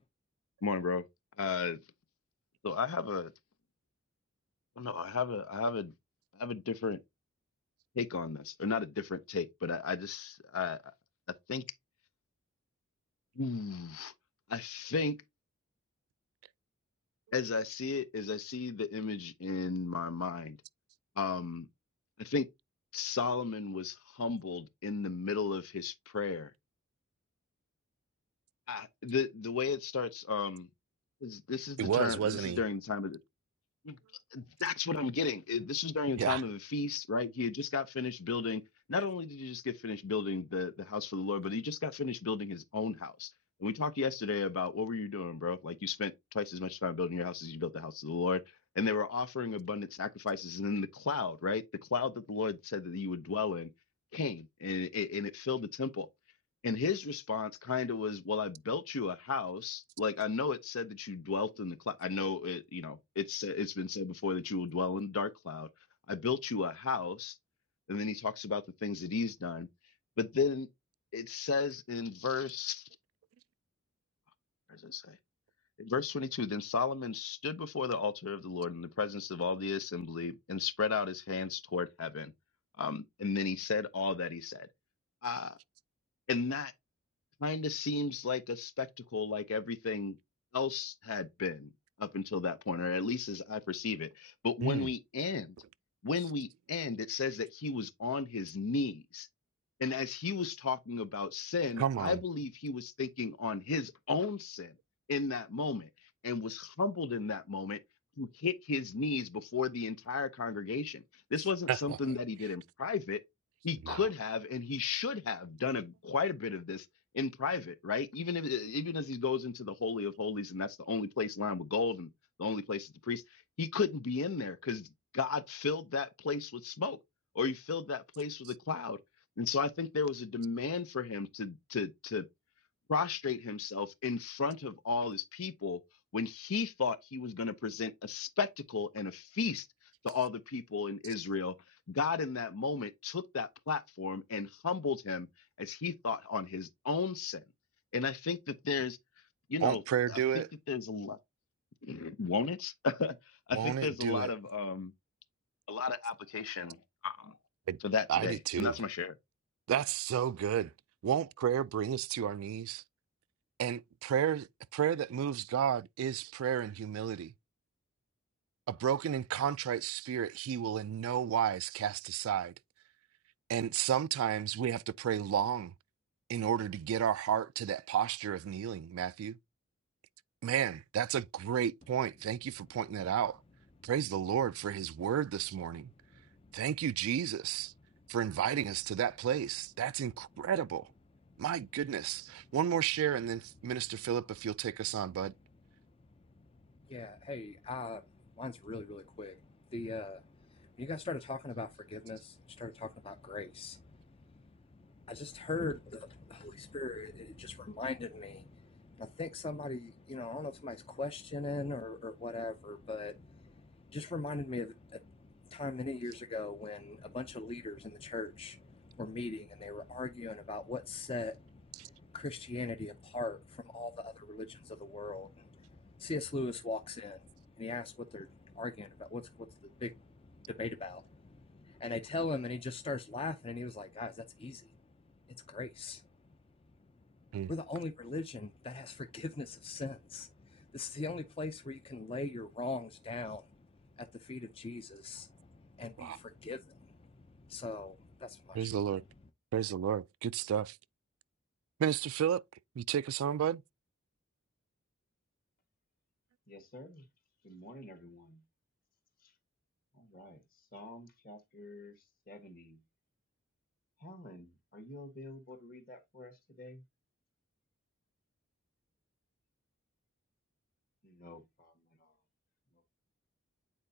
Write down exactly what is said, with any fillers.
Morning, bro. Uh, so I have a, no, I have a, I have a, I have a different take on this, or not a different take, but I, I just, I, I think, hmm, I think as I see it, as I see the image in my mind, um, I think Solomon was humbled in the middle of his prayer. I, the the way it starts, um, is, this is He the was, turn. This wasn't is he? during the time of the. That's what I'm getting. It- This was during the Yeah. time of the feast, right? He had just got finished building. Not only did he just get finished building the, the house for the Lord, but he just got finished building his own house. And we talked yesterday about what were you doing, bro? Like you spent twice as much time building your house as you built the house of the Lord. And they were offering abundant sacrifices. And then the cloud, right? The cloud that the Lord said that he would dwell in came and it, and it filled the temple. And his response kind of was, well, I built you a house. Like, I know it said that you dwelt in the cloud. I know it, you know, it's it's been said before that you will dwell in the dark cloud. I built you a house. And then he talks about the things that he's done. But then it says in verse, where does it say? In verse twenty-two, then Solomon stood before the altar of the Lord in the presence of all the assembly and spread out his hands toward heaven. Um, and then he said all that he said. Uh, and that kind of seems like a spectacle like everything else had been up until that point, or at least as I perceive it. But when Mm. we end, when we end, it says that he was on his knees. And as he was talking about sin, Come I on. believe he was thinking on his own sin in that moment and was humbled in that moment to hit his knees before the entire congregation. This wasn't something that he did in private. He could No. have and he should have done a, quite a bit of this in private, right? Even if even as he goes into the Holy of Holies, and that's the only place lined with gold and the only place is the priest, he couldn't be in there because God filled that place with smoke, or he filled that place with a cloud. And so I think there was a demand for him to to to prostrate himself in front of all his people when he thought he was going to present a spectacle and a feast to all the people in Israel. God in that moment took that platform and humbled him as he thought on his own sin. And I think that there's, you Won't know, prayer I do think it? that there's a lot, won't it? I think Won't it there's a do lot it? of um a lot of application um I, for that I do today. And that's too. my share. That's so good. Won't prayer bring us to our knees? And prayer, prayer that moves God is prayer in humility. A broken and contrite spirit he will in no wise cast aside. And sometimes we have to pray long in order to get our heart to that posture of kneeling, Matthew. Man, that's a great point. Thank you for pointing that out. Praise the Lord for his word this morning. Thank you, Jesus, for inviting us to that place. That's incredible. My goodness. One more share, and then Minister Philip, if you'll take us on, bud. Yeah, hey, uh, mine's really, really quick. The uh, when you guys started talking about forgiveness, you started talking about grace. I just heard the, the Holy Spirit. It just reminded me. I think somebody, you know, I don't know if somebody's questioning or, or whatever, but it just reminded me of a time many years ago when a bunch of leaders in the church were meeting and they were arguing about what set Christianity apart from all the other religions of the world. And C S. Lewis walks in and he asks what they're arguing about. What's what's the big debate about? And they tell him, and he just starts laughing. And he was like, "Guys, that's easy. It's grace. Mm. We're the only religion that has forgiveness of sins. This is the only place where you can lay your wrongs down at the feet of Jesus and be Wow. forgiven." So that's my Praise the share. Lord. Praise the Lord. Good stuff. Minister Philip, you take us on, bud? Yes, sir. Good morning, everyone. All right. Psalm chapter seventy. Helen, are you available to read that for us today? No problem at all.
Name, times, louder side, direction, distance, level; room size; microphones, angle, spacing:
voice 1, 0.6-1.1 1.4-1.8 2.6-3.3 4.8-5.9 6.3-7.0 8.0-10.9 11.5-11.6 13.4-14.1 14.5-15.2 17.3-20.6 21.2-21.7 22.2-22.5 22.9-26.5 28.7-30.7 31.2-33.2 33.8-34.0 34.3-38.6 38.9-43.3 43.6-48.4 48.7-51.6 51.9-53.7 54.1-56.1 56.6-65.7 66.1-67.4 67.9-69.7 70.2-70.7 71.1-72.8 74.7-75.2 75.8-82.3 82.8-84.7 85.2-85.6 86.3-86.7 87.4-90.2 90.5-91.7 92.0-95.6 96.0-99.3 99.8-104.7 105.1-105.9 106.2-107.8 108.2-111.0 111.3-113.2 113.6-116.9 117.1-122.1 122.4-123.2 123.6-124.9 125.1-127.0 127.3-129.0 129.4-132.3 132.9-135.8 136.1-139.7 140.0-141.6 141.9-145.3 145.6-147.4 147.9-149.0 149.5-149.8 150.1-151.2 151.8-153.2 153.5-154.9 155.7-156.8 157.0-157.4 157.8-159.1, left 5 dB, 85° left, 0.6 m, -34 dB
voice 2, 31.8-32.6 36.2-36.4 94.6-94.9 101.8-102.2 111.7-112.0 113.8-114.0 149.6-150.5 153.5-154.3 157.7-157.8 158.1-158.7 159.7-160.7 161.0-162.8 163.6-167.3 168.7-172.5 173.5-175.7 176.3-179.4 180.4-183.4 183.8-185.9 186.5-187.7 188.1-190.9 191.4-195.3 237.3-237.5 246.0-246.2 248.5-249.0 249.5-250.8 251.8-252.4 252.8-253.6, right 9 dB, 80° right, 0.3 m, -32 dB
voice 3, 196.9-234.8 235.3-236.1 237.5-243.6 244.0-248.7, left 3 dB, 25° left, 0.4 m, -41 dB
voice 4, 256.5-257.1 257.4-258.4 259.2-259.3 259.9-262.8 264.0-266.8 271.0-272.1 272.7-273.0, left 1 dB, 40° left, 1.4 m, -51 dB
8.8 x 4.4 x 2.7 m
head